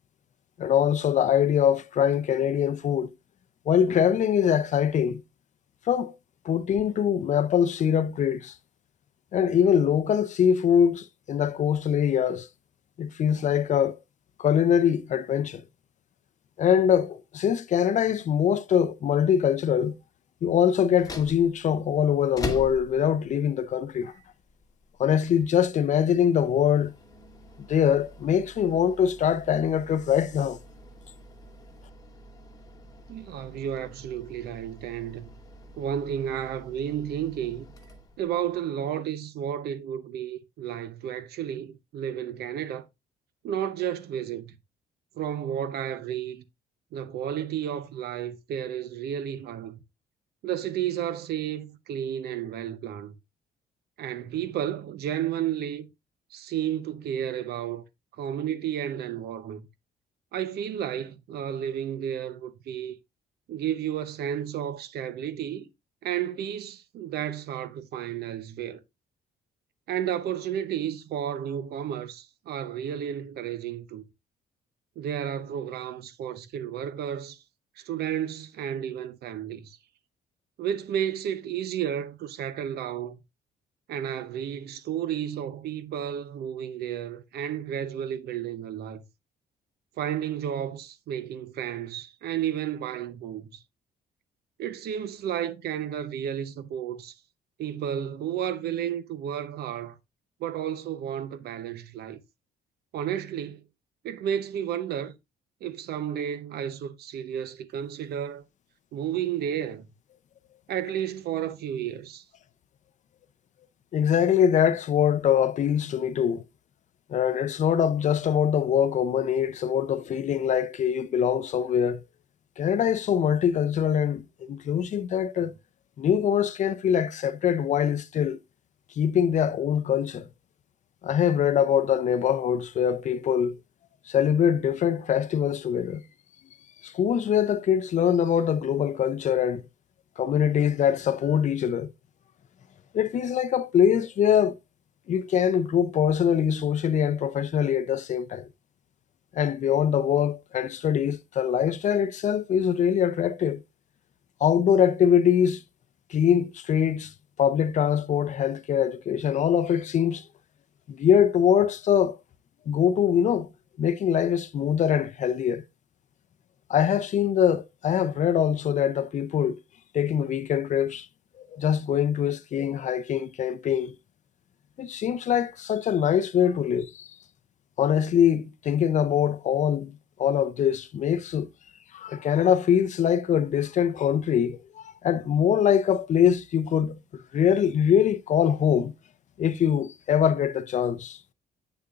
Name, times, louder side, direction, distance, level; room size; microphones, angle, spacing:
voice 1, 0.6-3.1 3.7-5.2 5.9-6.1 6.4-8.5 9.3-12.5 13.0-14.0 14.4-15.6 16.6-19.9 20.4-24.1 25.0-26.9 27.6-30.6 113.9-116.4 117.1-122.0 122.6-125.5 126.0-128.4 129.0-130.3 131.0-133.6 134.1-136.0 136.8-139.6 140.2-141.9 142.9-144.6 145.1-148.5 149.3-153.6 154.4-155.6 156.1-157.1 157.4-160.2 160.9-162.2 162.7-163.5 163.8-165.6 166.7-169.6 169.9-171.1 171.4-174.0 174.8-177.1 177.8-181.5 181.9-188.9 189.4-191.2, left 8 dB, 45° left, 0.5 m, -23 dB
sound 1, 20.9-38.6, left 2 dB, 20° left, 1.1 m, -44 dB
voice 2, 33.1-35.3 35.8-37.7 38.2-42.9 43.4-44.6 45.2-46.4 46.9-49.8 50.4-53.1 54.0-55.9 56.3-57.8 58.1-59.7 60.3-62.9 63.5-65.7 66.0-68.8 69.9-74.0 75.0-77.4 77.8-79.8 80.6-83.2 83.9-89.0 90.0-93.6 94.6-97.1 97.6-100.0 100.4-102.2 102.9-103.6 104.0-105.1 105.6-108.4 108.9-109.9 110.7-112.2, right 10 dB, 70° right, 0.7 m, -32 dB
8.0 x 6.7 x 2.4 m
cardioid pair, 140°, 17 cm